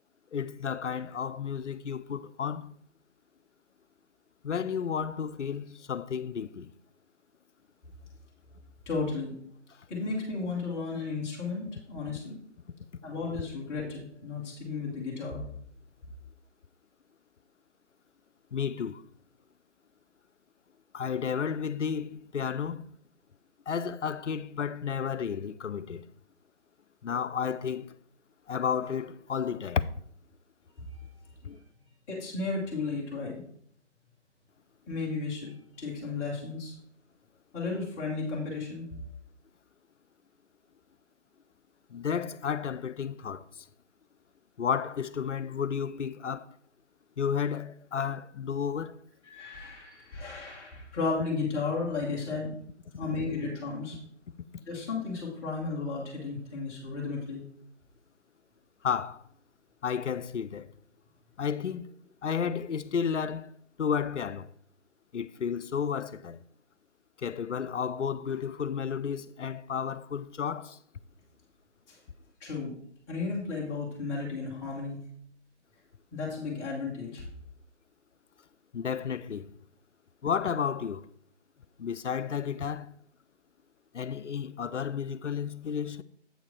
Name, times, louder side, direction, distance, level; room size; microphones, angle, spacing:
voice 1, 0.3-2.7 4.4-6.7 18.5-19.0 20.9-22.8 23.7-26.1 27.0-27.9 28.5-29.9 31.4-31.6 41.9-43.6 44.6-46.5 47.2-49.0 54.5-54.6 58.8-59.2 59.8-60.7 61.4-61.9 62.2-63.5 63.8-64.5 65.1-66.4 67.2-70.8 78.7-79.5 80.2-81.1 81.8-82.9 83.9-86.0, left 7 dB, 80° left, 0.6 m, -32 dB
voice 2, 8.9-9.4 9.9-12.4 13.0-15.5 30.9-31.0 32.1-33.4 34.9-36.7 37.5-38.9 49.2-52.5 53.0-54.0 54.7-57.4 71.9-72.0 72.4-72.7 73.1-75.0 76.1-77.3, left 4 dB, 5° left, 0.9 m, -34 dB
8.1 x 4.8 x 4.7 m
figure-of-eight pair, 150°, 35 cm